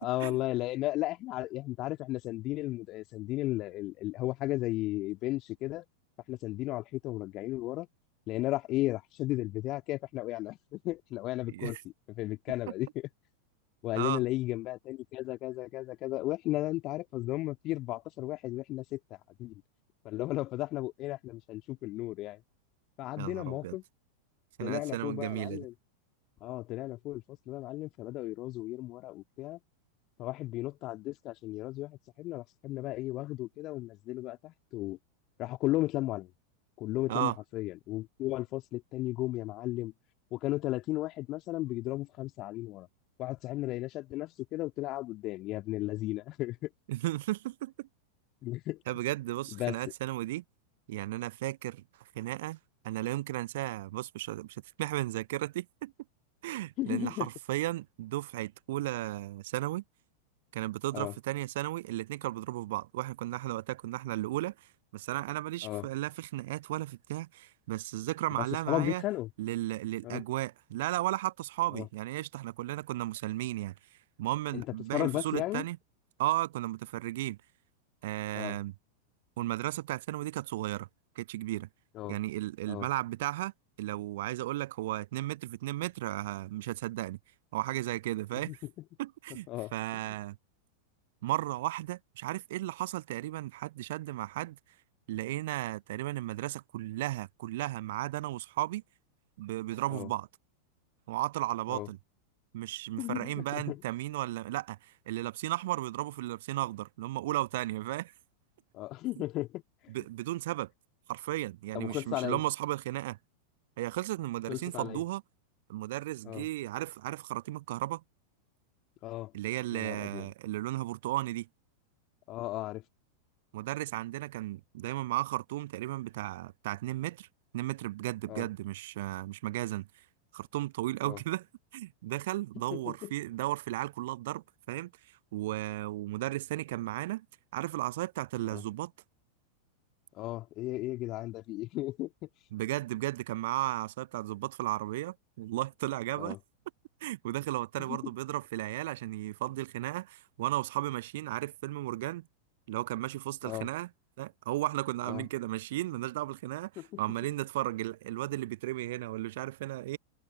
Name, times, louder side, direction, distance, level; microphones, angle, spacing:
voice 1, 0.0-5.9 6.3-7.9 8.3-11.8 12.1-12.9 13.8-19.6 20.0-22.4 23.0-23.8 24.6-25.7 26.4-29.6 30.2-35.0 35.4-36.3 36.8-39.9 40.3-42.9 43.2-46.7 48.4-48.8 49.5-49.8 56.8-57.3 60.9-61.1 65.6-65.9 68.4-69.3 70.0-70.2 71.7-71.9 74.5-74.6 74.9-75.6 78.3-78.6 81.9-82.2 82.7-82.9 88.4-88.5 89.5-90.2 99.9-100.1 101.7-101.9 103.0-103.8 108.7-109.6 111.7-112.4 114.5-115.0 116.2-116.5 119.0-119.3 119.7-120.3 122.3-122.8 128.3-128.5 131.0-131.2 132.7-133.1 138.5-138.6 140.2-142.3 146.2-146.4 147.8-148.0 153.4-153.7 155.1-155.2 156.8-157.0, left 17 dB, 35° left, 2.5 m, -35 dB
voice 2, 11.5-11.8 14.0-14.2 23.2-23.8 24.6-25.6 37.1-37.4 46.9-47.9 48.9-50.4 50.9-51.8 52.2-52.6 52.8-55.9 56.4-59.8 60.5-64.5 64.9-69.0 69.4-73.7 74.2-75.8 76.2-77.4 78.0-78.7 79.4-80.9 81.2-81.7 82.1-83.5 83.8-87.2 87.5-88.6 89.0-89.5 89.7-90.4 91.2-94.6 95.1-98.8 99.4-100.3 101.1-102.0 102.5-104.8 105.1-108.1 109.2-109.3 109.9-110.7 111.1-113.2 113.8-115.2 115.7-118.0 119.3-121.5 123.5-127.3 127.5-129.8 130.3-131.5 131.7-134.9 135.3-137.2 137.5-138.9 142.5-146.4 147.0-152.2 152.7-153.9 154.2-160.0, right 16 dB, 55° right, 0.7 m, -34 dB
figure-of-eight pair, 90°, 0 cm